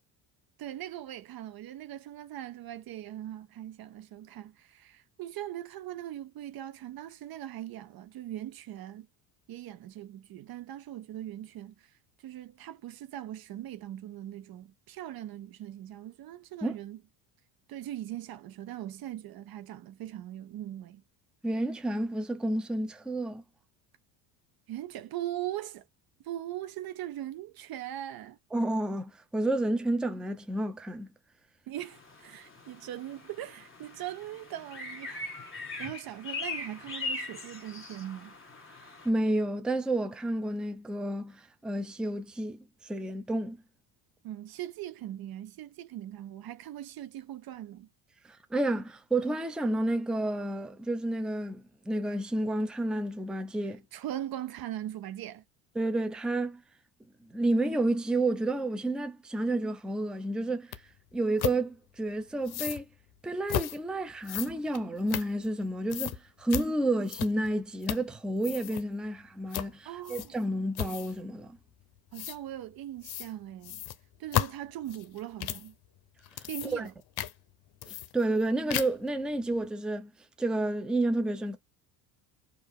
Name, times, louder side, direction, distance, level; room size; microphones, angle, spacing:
voice 1, 0.6-9.1 9.5-11.9 12.2-17.0 17.7-21.0 24.7-25.9 26.2-28.4 31.7-35.5 35.8-38.3 44.2-47.9 53.9-55.4 69.8-70.3 72.1-73.8 74.2-75.8 76.5-76.9, right 12 dB, 50° right, 0.6 m, -40 dB
voice 2, 21.4-23.4 28.5-31.1 39.0-43.6 48.3-53.8 55.8-56.6 57.3-60.7 61.1-62.8 63.2-71.6 76.6-76.9 77.9-80.1 80.4-81.6, right 1 dB, ahead, 0.5 m, -30 dB
sound 1, 31.8-39.1, left 3 dB, 25° left, 1.9 m, -41 dB
sound 2, 60.7-60.8 61.4-61.6 62.4-62.8 63.5-63.8 64.2-65.6 65.9-66.2 66.5-66.7 67.1-67.5 67.8-68.1 68.4-68.8 69.5-69.7 70.0-70.4 70.7-71.2 72.1-72.4 73.0-73.3 73.6-75.7 76.2-76.9 77.2-77.3 77.8-78.4 78.7-79.1, left 12 dB, 55° left, 0.7 m, -34 dB
4.3 x 2.7 x 3.4 m
supercardioid pair, 80°, 48 cm